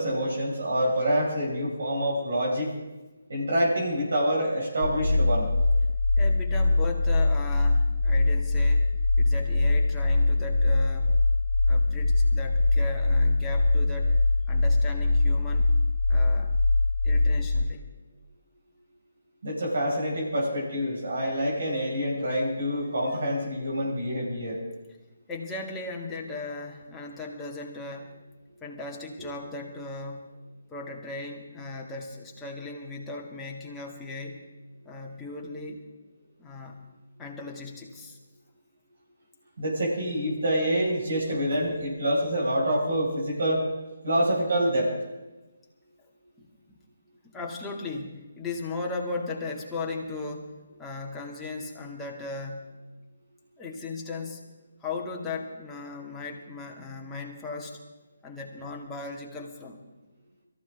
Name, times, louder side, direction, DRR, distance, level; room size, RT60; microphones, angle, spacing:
voice 1, 0.0-2.7 3.3-5.5 19.4-24.6 39.6-43.6 44.0-44.9, equal, 60° right, -3 dB, 5.2 m, -26 dB
sound 1, 4.8-17.6, left 2 dB, 85° left, 0.9 m, -22 dB
voice 2, 6.2-8.9 9.2-11.2 11.6-14.1 14.5-15.7 16.1-16.5 17.0-17.8 25.3-28.1 28.6-30.3 30.7-34.4 34.8-35.8 36.4-36.8 37.2-38.2 46.4-46.8 47.2-50.5 50.8-52.7 53.6-54.4 54.8-57.8 58.2-59.8, left 3 dB, 10° left, -2 dB, 2.1 m, -37 dB
23.0 x 14.5 x 3.5 m, 1.1 s
figure-of-eight pair, 145°, 0 cm